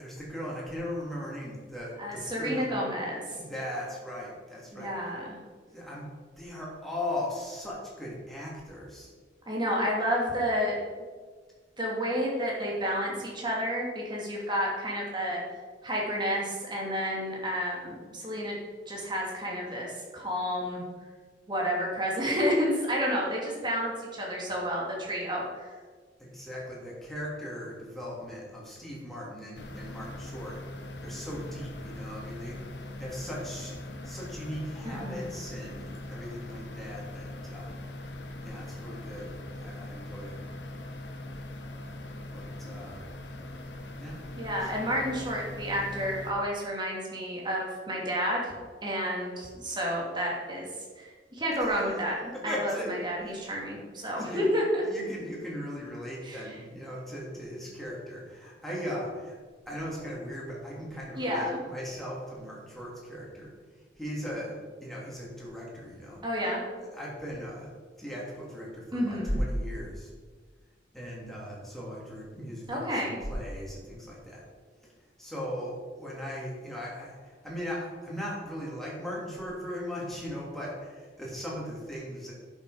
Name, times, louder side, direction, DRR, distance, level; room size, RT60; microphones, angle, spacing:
voice 1, 0.0-2.7 3.3-4.9 5.7-6.1 6.4-9.1 26.2-30.6 31.0-33.7 34.0-37.7 38.4-40.3 42.3-43.1 44.0-44.2 44.6-44.7 51.6-51.9 52.3-53.0 53.2-53.6 54.2-54.4 54.8-59.3 59.6-63.5 63.8-66.2 66.8-67.7 68.0-70.1 70.9-74.4 74.8-74.9 75.2-82.3, equal, ahead, -5 dB, 3.1 m, -38 dB
voice 2, 2.0-3.2 4.7-5.4 9.5-10.8 11.8-15.4 15.8-18.6 18.9-20.8 21.5-25.7 34.9-35.3 44.4-48.5 48.8-50.7 51.0-54.8 56.2-56.5 61.2-61.6 66.2-66.6 68.9-69.4 72.7-73.2, equal, 25° right, -3 dB, 2.7 m, -30 dB
sound 1, 29.5-46.3, left 1 dB, 75° left, 1.2 m, -41 dB
11.0 x 7.0 x 5.0 m, 1.5 s
head